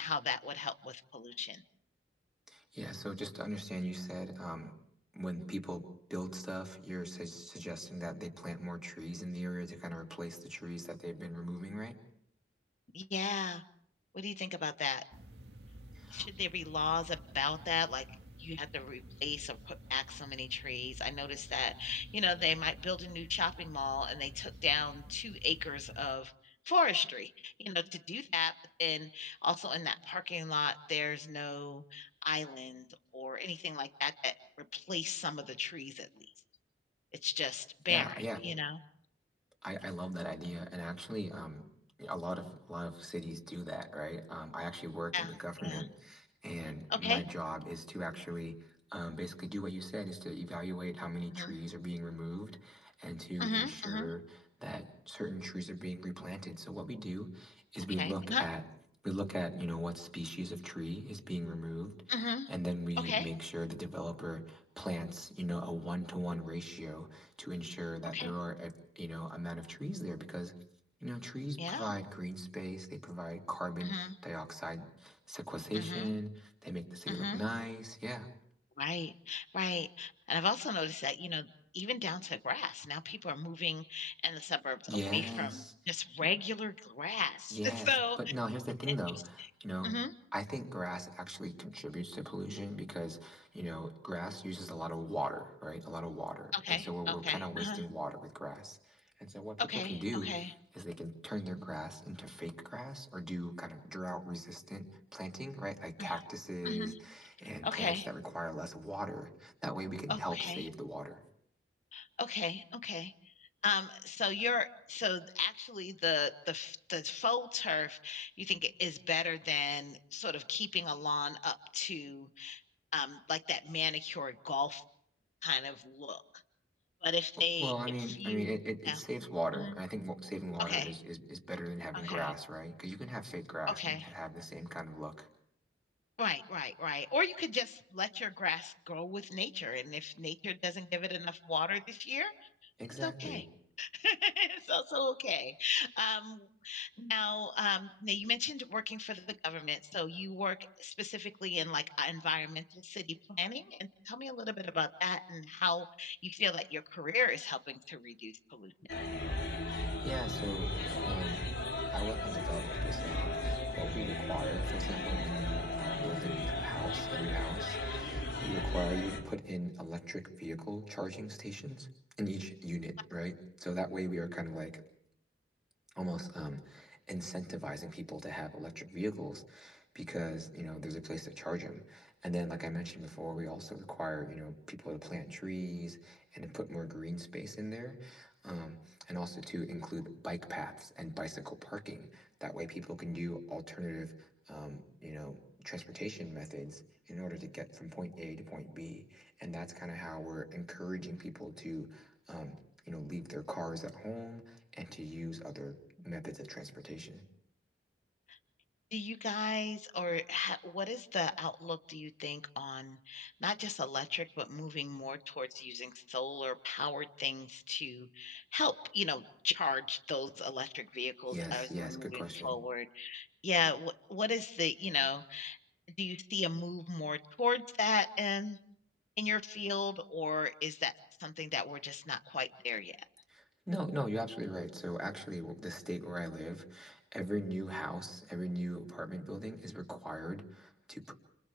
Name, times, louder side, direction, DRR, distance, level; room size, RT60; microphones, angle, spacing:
voice 1, 0.0-1.6 12.9-13.6 14.1-15.0 16.1-18.0 18.4-26.3 26.7-28.5 28.8-32.9 33.1-36.1 37.2-38.8 45.1-45.3 45.6-45.8 46.9-47.2 51.3-51.6 53.4-54.1 58.0-58.5 62.1-62.5 63.0-63.3 68.1-68.3 71.6-72.0 73.8-74.1 75.7-76.1 77.1-77.4 78.8-81.5 81.7-88.2 89.8-90.1 96.5-97.8 99.6-100.5 106.0-106.1 106.6-107.0 107.6-108.1 110.1-110.6 111.9-113.1 113.6-122.6 122.9-124.8 125.4-126.2 127.0-127.7 128.1-128.5 128.9-129.0 129.5-129.8 130.6-130.9 131.9-132.3 133.7-134.0 136.2-142.3 143.0-143.4 143.8-158.7 208.3-208.4 208.9-225.6 226.0-228.6 229.2-230.9 231.2-233.0, left 5 dB, 40° left, 11 dB, 1.0 m, -35 dB
voice 2, 2.5-4.7 5.1-5.8 6.1-11.9 15.9-16.3 37.9-38.4 39.6-41.6 42.0-48.6 48.9-58.6 59.0-61.9 62.5-70.5 71.0-78.3 84.9-85.7 87.5-87.9 88.2-89.9 90.3-99.6 99.9-100.3 100.7-104.8 105.1-111.2 127.6-135.3 142.8-143.4 159.7-161.4 161.9-171.9 172.2-174.8 175.9-195.4 195.6-196.8 197.1-202.5 202.9-205.8 206.0-207.2 221.3-222.5 233.3-241.1, equal, 5° right, 0 dB, 3.2 m, -41 dB
sound 1, 15.1-26.2, equal, 70° right, 2.3 m, -52 dB
sound 2, 158.9-169.2, left 2 dB, 85° left, 5.3 m, -36 dB
30.0 x 28.0 x 3.6 m, 0.65 s
head